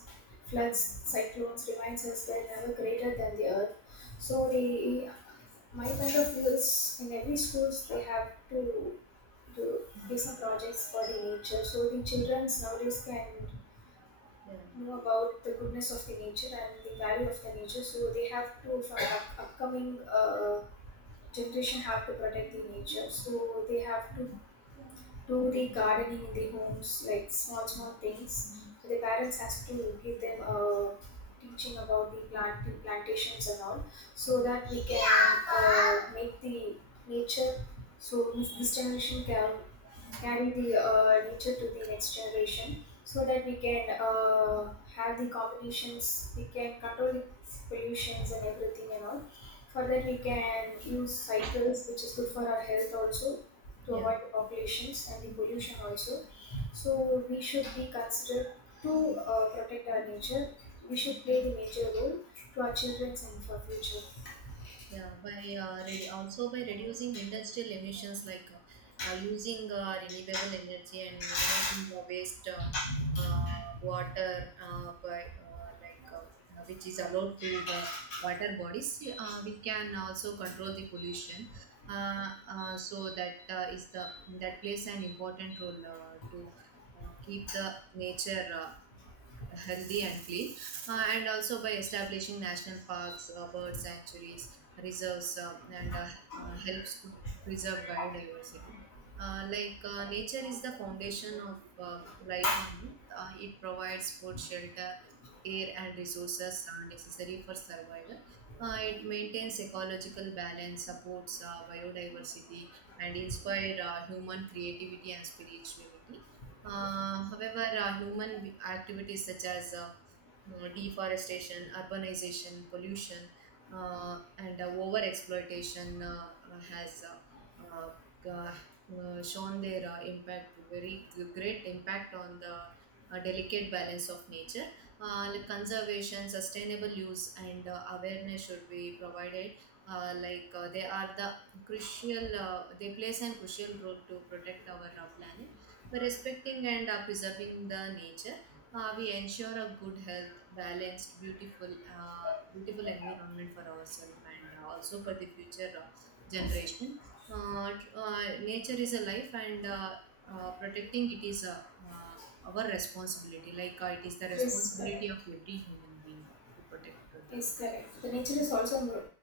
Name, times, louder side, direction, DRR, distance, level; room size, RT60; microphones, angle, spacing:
voice 1, 0.5-0.8 1.1-3.7 4.3-5.1 5.7-8.2 8.5-8.9 9.6-9.8 10.1-13.5 14.7-20.6 21.3-24.3 25.3-27.2 27.5-30.9 31.6-33.8 34.2-36.7 37.1-37.5 38.1-39.6 40.0-42.7 43.1-44.7 45.0-46.1 46.5-47.2 47.7-49.2 49.7-53.4 53.9-56.2 56.8-58.4 58.8-60.5 60.9-62.2 62.6-64.0 65.9-66.0 67.1-67.2 69.0-69.1 70.3-70.4 71.2-71.8 72.6-73.6 74.7-74.8 77.4-78.2 79.1-79.3 81.1-81.2 82.6-83.2 84.0-84.1 85.5-85.7 93.0-93.2 95.9-96.0 96.3-96.8 97.7-98.1 102.4-102.6 152.2-152.4 153.0-153.1 156.4-156.5 164.4-164.5 164.8-165.0 167.3-169.0, left 2 dB, 90° left, -2 dB, 1.5 m, -32 dB
voice 2, 14.2-14.8 22.4-23.1 24.1-24.4 24.7-25.2 39.8-40.3 51.4-51.6 53.8-54.1 64.9-72.7 73.2-77.9 78.2-86.7 86.9-88.8 89.4-94.5 94.8-98.7 99.2-105.0 105.4-112.7 113.0-116.2 116.6-120.0 120.5-127.2 127.6-128.0 128.2-132.7 133.1-141.4 141.7-148.4 148.7-157.0 157.3-166.3 166.7-167.4, right 7 dB, 80° right, 6 dB, 1.0 m, -39 dB
4.2 x 2.1 x 3.0 m, 0.42 s
omnidirectional pair, 1.4 m